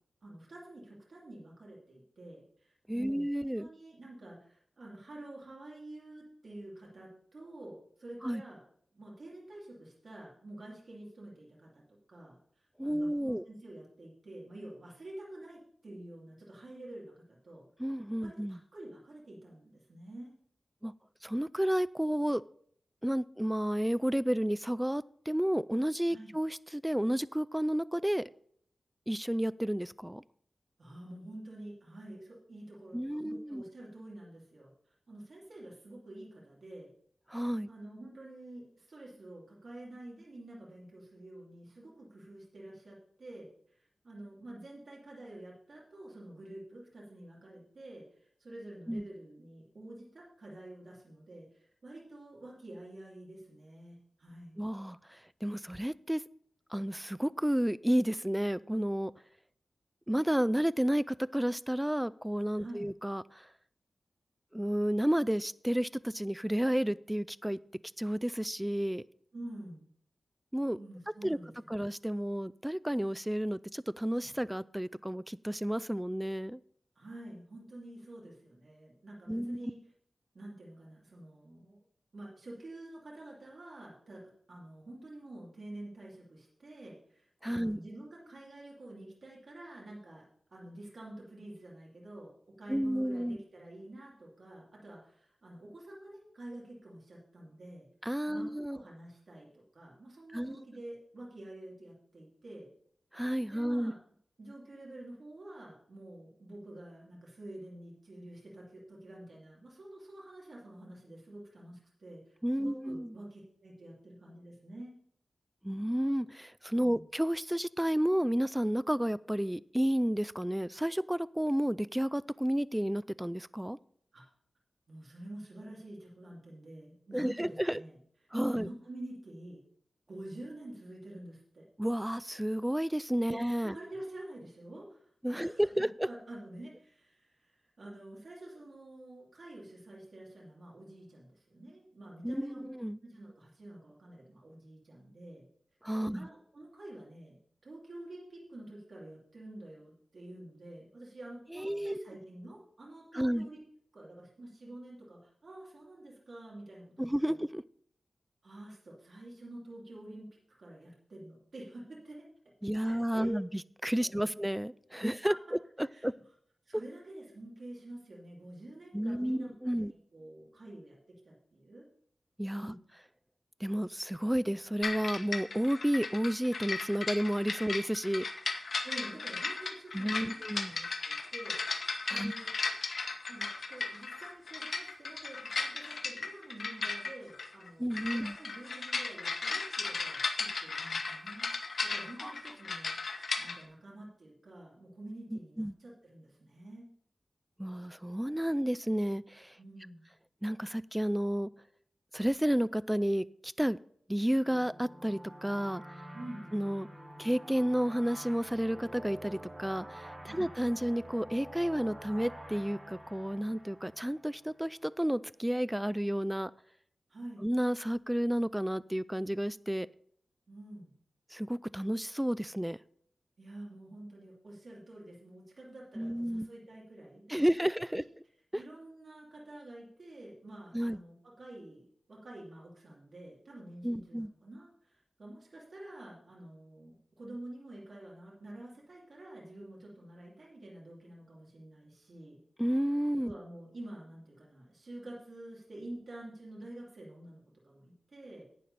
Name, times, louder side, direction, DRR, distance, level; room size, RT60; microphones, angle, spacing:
voice 1, 0.2-8.6 8.9-17.6 18.2-20.3 26.1-26.3 30.8-36.9 37.7-43.5 44.0-54.6 62.6-62.9 69.3-69.9 70.7-71.5 77.0-79.8 80.3-81.8 82.1-84.2 84.5-90.2 90.5-92.3 92.6-97.9 98.3-102.7 103.4-104.0 104.4-115.0 116.8-117.1 124.1-124.2 124.9-128.0 128.5-129.6 130.1-131.6 133.3-135.6 136.0-142.7 143.0-145.4 146.0-147.3 147.6-153.6 153.9-157.4 158.4-160.3 160.6-162.3 162.8-163.4 164.0-164.4 165.1-165.2 165.9-166.1 166.7-171.8 172.6-172.7 177.6-177.7 178.5-180.4 180.6-182.6 183.3-187.9 188.2-191.5 191.8-196.9 199.6-200.0 206.1-206.5 210.2-210.5 217.1-217.4 220.5-220.9 223.4-228.1 228.5-242.4 243.2-248.4, right 1 dB, 65° right, -4 dB, 2.7 m, -48 dB
voice 2, 2.9-3.7 8.2-8.4 12.8-13.4 17.8-18.6 20.8-20.9 21.2-22.4 23.0-28.3 29.1-30.2 32.9-33.6 37.3-37.7 48.9-49.0 54.6-56.2 56.7-59.1 60.1-63.5 64.5-67.6 68.0-69.0 70.5-70.8 71.2-71.4 71.7-76.6 79.3-79.7 87.4-87.8 92.7-93.4 98.0-98.8 100.3-100.6 103.1-103.9 112.4-113.1 115.6-123.8 127.1-127.8 128.3-128.7 131.8-133.8 135.2-136.1 142.2-143.0 145.8-146.3 151.5-152.0 153.1-153.5 157.0-157.6 162.6-163.5 163.8-166.1 168.9-169.9 172.4-172.8 173.6-178.3 179.9-180.7 182.1-182.3 187.8-188.4 192.2-192.3 195.3-195.7 197.6-199.6 200.4-201.5 202.1-203.8 204.1-205.8 206.5-206.9 207.2-216.5 217.4-219.9 221.3-222.8 226.0-226.5 227.3-228.0 230.7-231.0 233.8-234.3 242.6-243.4, equal, 5° right, 18 dB, 0.3 m, -31 dB
sound 1, 174.8-193.6, left 4 dB, 70° left, 1.1 m, -36 dB
sound 2, 204.4-214.8, right 1 dB, 20° right, 1.2 m, -48 dB
11.0 x 9.0 x 4.1 m, 0.62 s
wide cardioid pair, 105°, 0 cm